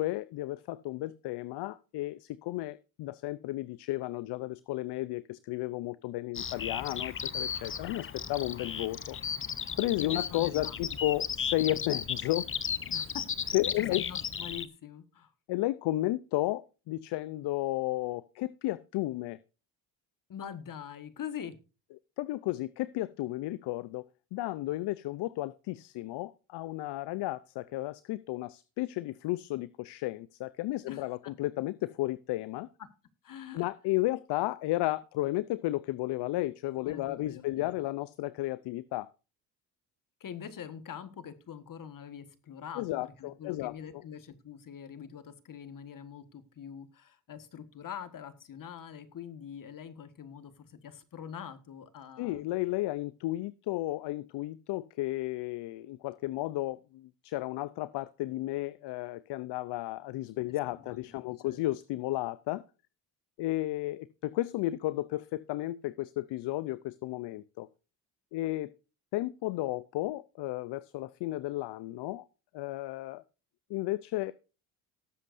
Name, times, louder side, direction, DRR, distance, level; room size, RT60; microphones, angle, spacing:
voice 1, 0.0-9.2 9.8-12.5 13.5-14.0 15.5-19.4 22.2-32.7 33.5-39.1 42.8-43.7 52.2-62.6 63.4-67.7 68.3-68.7 69.1-72.3 72.5-73.2 73.7-74.3, left 17 dB, 65° left, 18 dB, 0.6 m, -33 dB
Bird vocalization bird call bird song, 6.3-14.7, left 7 dB, 30° left, 0.8 m, -35 dB
voice 2, 10.0-10.8 12.8-15.3 20.3-21.6 30.9-31.3 32.8-32.9 33.2-33.7 36.8-37.8 40.2-52.4 60.7-61.0 61.2-61.6, left 8 dB, 45° left, 12 dB, 1.7 m, -44 dB
18.5 x 7.6 x 2.6 m, 0.32 s
supercardioid pair, 75°, 44 cm